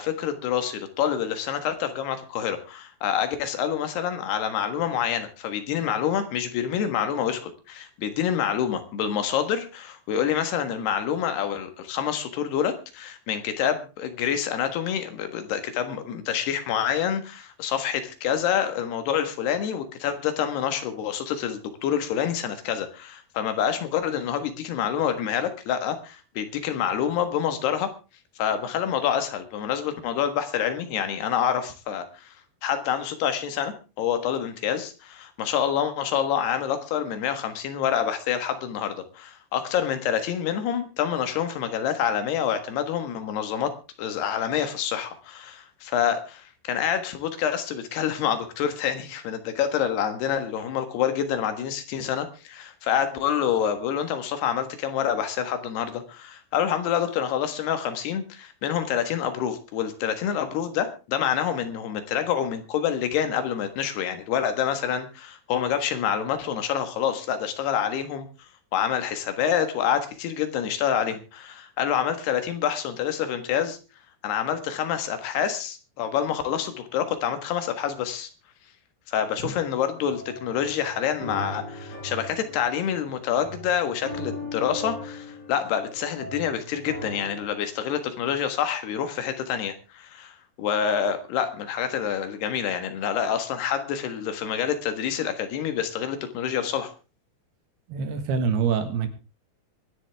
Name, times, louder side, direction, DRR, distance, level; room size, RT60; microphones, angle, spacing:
voice 1, 0.0-27.9 28.4-32.3 32.6-43.7 44.0-68.3 68.7-73.8 74.2-78.3 79.1-96.9, left 9 dB, 80° left, 8 dB, 3.5 m, -27 dB
sound 1, 80.0-87.4, left 1 dB, 45° left, 8.9 m, -38 dB
voice 2, 97.9-99.1, right 6 dB, 75° right, 7 dB, 3.6 m, -25 dB
23.5 x 10.0 x 3.5 m, 0.32 s
omnidirectional pair, 4.7 m